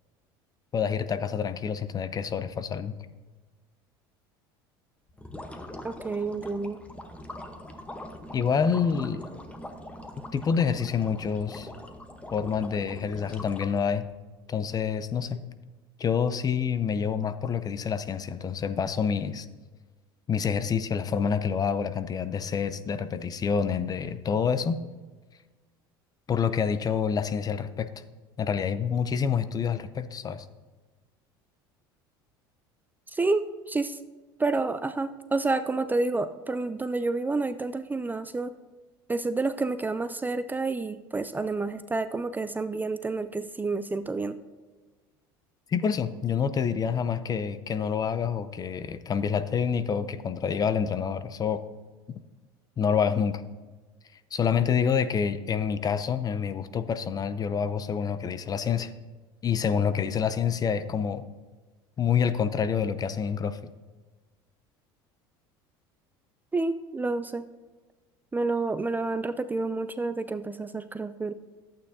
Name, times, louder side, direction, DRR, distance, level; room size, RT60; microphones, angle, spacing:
voice 1, 0.7-2.9 8.3-9.3 10.3-11.7 12.3-14.1 14.5-15.4 16.0-19.5 20.3-24.8 26.3-27.9 28.4-30.4 45.7-51.6 52.1-52.2 52.8-53.4 54.3-58.9 59.4-61.3 62.0-63.6, left 7 dB, 30° left, 12 dB, 0.6 m, -27 dB
sound 1, 5.1-14.1, left 1 dB, 10° left, 1.1 m, -43 dB
voice 2, 5.8-6.8 33.1-34.0 34.4-38.5 39.1-44.4 66.5-67.5 68.3-71.3, right 3 dB, 15° right, 12 dB, 0.4 m, -29 dB
11.5 x 8.7 x 2.8 m, 1.3 s
hypercardioid pair, 85°, 12 cm